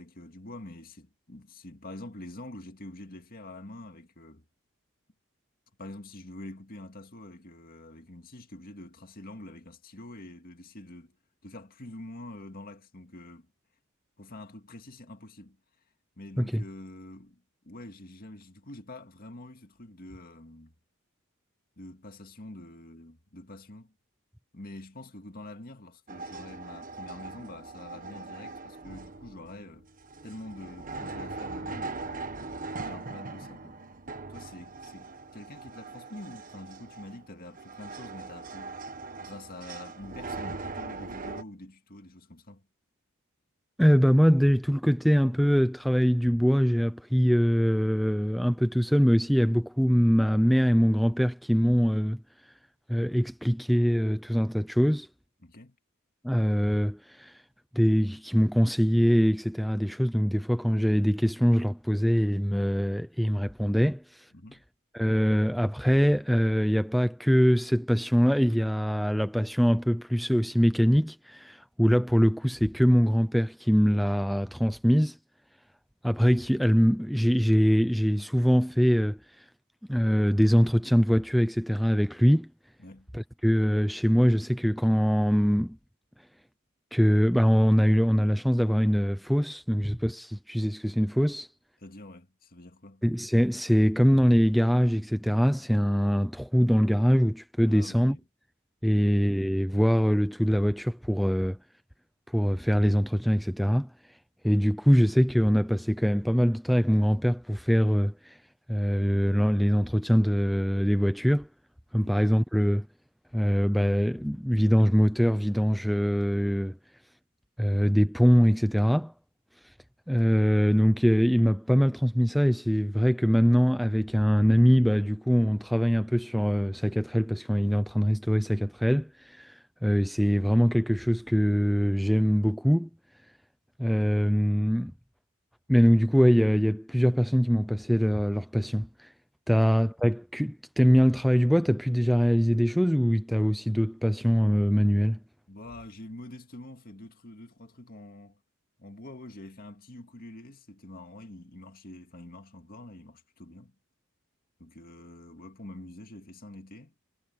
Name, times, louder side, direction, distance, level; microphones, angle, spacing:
voice 1, 0.0-4.4 5.8-11.2 11.4-13.5 14.2-15.6 16.2-20.7 21.8-23.9 24.5-29.9 30.2-32.3 32.8-33.8 34.3-38.8 39.2-42.7 55.4-55.8 64.3-64.6 82.8-83.1 91.8-93.0 97.7-98.2 98.9-99.2 112.0-112.2 139.6-139.7 145.5-148.4 148.8-153.8 154.6-156.9, left 1 dB, 40° left, 2.2 m, -46 dB
sound 1, 26.1-41.4, right 3 dB, 40° right, 1.4 m, -40 dB
voice 2, 43.8-52.2 52.9-55.1 56.2-57.4 57.7-64.3 64.9-75.2 76.0-79.4 79.9-82.5 83.1-85.8 86.9-91.5 93.0-98.2 98.8-101.6 102.3-103.9 104.4-108.4 108.7-111.5 111.9-112.9 113.3-116.8 117.6-119.1 120.1-132.9 133.8-134.9 135.7-139.1 139.5-145.2, equal, ahead, 0.6 m, -23 dB
head